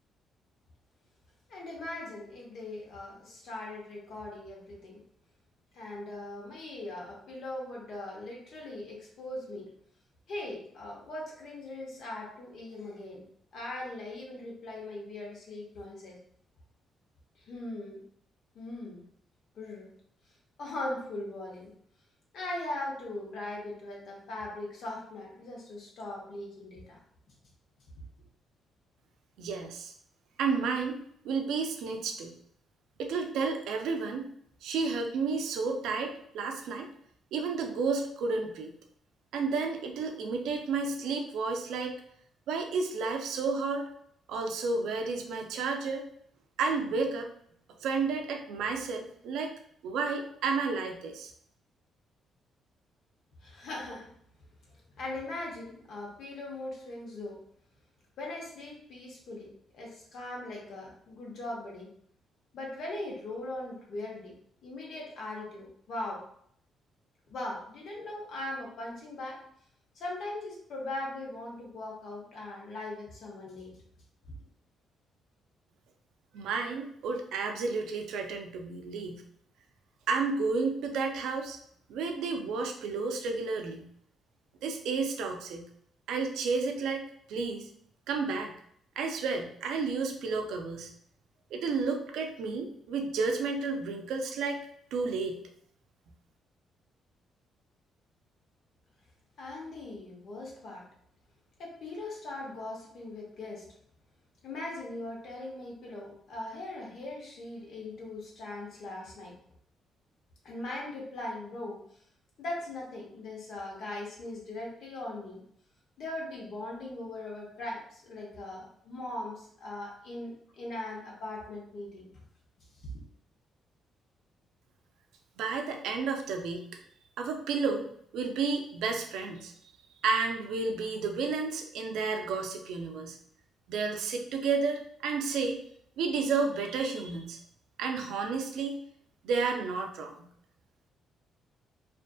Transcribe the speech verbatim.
And imagine if they uh, started recording everything, and uh, my uh, pillow would uh, literally expose me. Hey, uh, what's cringes at two a m again? I'll even reply my weird sleep noises. Hmm, hmm, brr, on full volume. I have to bribe it with a fabric softener just to stop leaking data. Yes, and mine will be snitch too. It will tell everyone she hugged me so tight last night, even the ghost couldn't breathe. And then it will imitate my sleep voice like, why is life so hard? Also, where is my charger? I'll wake up offended at myself like, why am I like this? And imagine a pillow mood swings though. When I sleep peacefully, it's calm like a good job, buddy. But when I roll on weirdly, immediate attitude. Wow, wow, didn't know I'm a punching bag. Sometimes it's probably want to walk out and lie with someone neat. Mine would absolutely threaten to be leave. I'm going to that house where they wash pillows regularly. This is toxic. I'll chase it like, please, come back. I swear, I'll use pillow covers. It'll look at me with judgmental wrinkles like, too late. And the worst part, a pillow start gossiping with guests. Imagine you are telling my pillow, uh, here a hair sheet into strands last night. And mine replying, bro, that's nothing. This uh, guy sneezed directly on me. They would be bonding over our crimes like uh, moms uh, in, in an apartment meeting. By the end of the week, our pillow will be best friends and we'll be the villains in their gossip universe. They'll sit together and say, we deserve better humans. And honestly, they are not wrong.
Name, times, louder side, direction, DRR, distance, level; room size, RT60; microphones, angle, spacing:
voice 1, 1.5-5.0 5.7-9.7 10.3-13.2 13.5-16.2 17.4-18.0 18.5-19.0 19.5-19.9 20.6-21.7 22.3-27.0 53.4-54.1 54.9-57.4 58.2-61.9 62.5-64.3 64.6-66.2 67.3-69.4 69.9-73.8 99.4-100.8 101.6-103.6 104.4-109.3 110.4-111.8 112.4-115.4 116.0-122.1, left 2 dB, 70° left, -2 dB, 0.9 m, -40 dB
voice 2, 29.4-29.9 30.4-32.3 33.0-34.3 34.6-36.9 37.3-38.7 39.3-41.9 42.5-43.9 44.3-46.0 46.6-47.3 47.8-49.5 49.8-51.3 76.3-79.2 80.1-81.6 81.9-83.9 84.6-85.7 86.1-87.7 88.1-88.5 89.0-90.9 91.5-94.6 94.9-95.4 125.4-126.8 127.2-129.5 130.0-133.2 133.7-135.6 136.0-137.4 137.8-138.7 139.2-140.2, right 4 dB, 85° right, 4 dB, 0.4 m, -31 dB
2.4 x 2.4 x 2.3 m, 0.66 s
cardioid pair, 90°, 0 cm